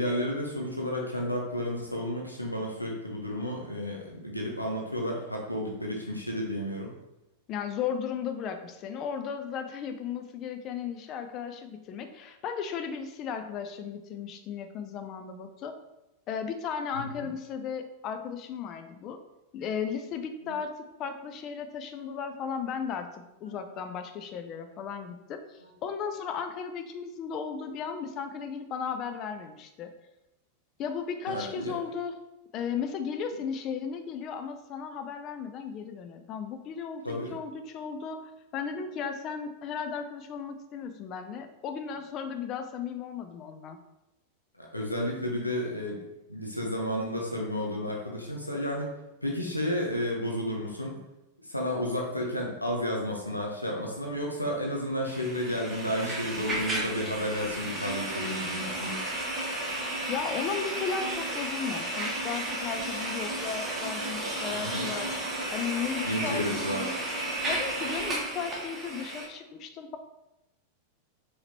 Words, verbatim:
Diğerleri de sonuç olarak kendi haklarını savunmak için bana sürekli bu durumu e, gelip anlatıyorlar. Haklı oldukları için bir şey de diyemiyorum. Yani zor durumda bırakmış seni. Orada zaten yapılması gereken en işi arkadaşlık bitirmek. Ben de şöyle birisiyle arkadaşlığımı bitirmiştim yakın zamanda Batu. Ee, bir tane Ankara lisede arkadaşım vardı bu. Ee, lise bitti artık farklı şehre taşındılar falan. Ben de artık uzaktan başka şehirlere falan gittim. Ondan sonra Ankara'da ikimizin de olduğu bir an biz Ankara'ya gelip bana haber vermemişti. Ya bu birkaç Evet. kez oldu. Ee, mesela geliyor senin şehrine geliyor ama sana haber vermeden geri dönüyor. Tamam bu biri oldu, iki Tabii. oldu, üç oldu. Ben dedim ki ya sen herhalde arkadaş olmak istemiyorsun benimle. O günden sonra da bir daha samimi olmadım ondan. Özellikle bir de e, lise zamanında samimi olduğun arkadaşınsa yani peki şeye e, bozulur musun? Sana uzaktayken az yazmasına, şey yapmasına mı yoksa en azından şehre geldiğinde aynı şehirde olduğunu böyle haber versin insanlar Ya onun bir falan çok bozulmaz. Sonuçta artık herkesin yokluğa çıkardığımız hayatı var. Hani ne İyi müsait bir şey. gelirse. Tabii ki canım müsait değildi dışarı çıkmıştım.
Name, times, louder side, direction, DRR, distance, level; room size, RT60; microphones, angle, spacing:
voice 1, 0.0-6.9 17.1-17.3 20.4-20.6 23.5-23.6 31.3-31.7 37.0-37.3 44.6-46.0 46.3-48.9 49.2-51.0 51.5-59.0 64.5-64.9 66.0-66.9, equal, 85° left, -1 dB, 0.6 m, -32 dB
voice 2, 7.5-15.8 16.3-19.2 19.5-20.7 21.0-23.1 23.4-25.4 25.8-29.9 30.8-32.2 32.5-43.8 60.1-67.0 67.5-70.0, left 6 dB, 35° left, 7 dB, 0.4 m, -35 dB
sound 1, 55.0-69.3, right 1 dB, 15° right, 1.2 m, -33 dB
4.9 x 3.2 x 2.7 m, 0.93 s
figure-of-eight pair, 90°, 0 cm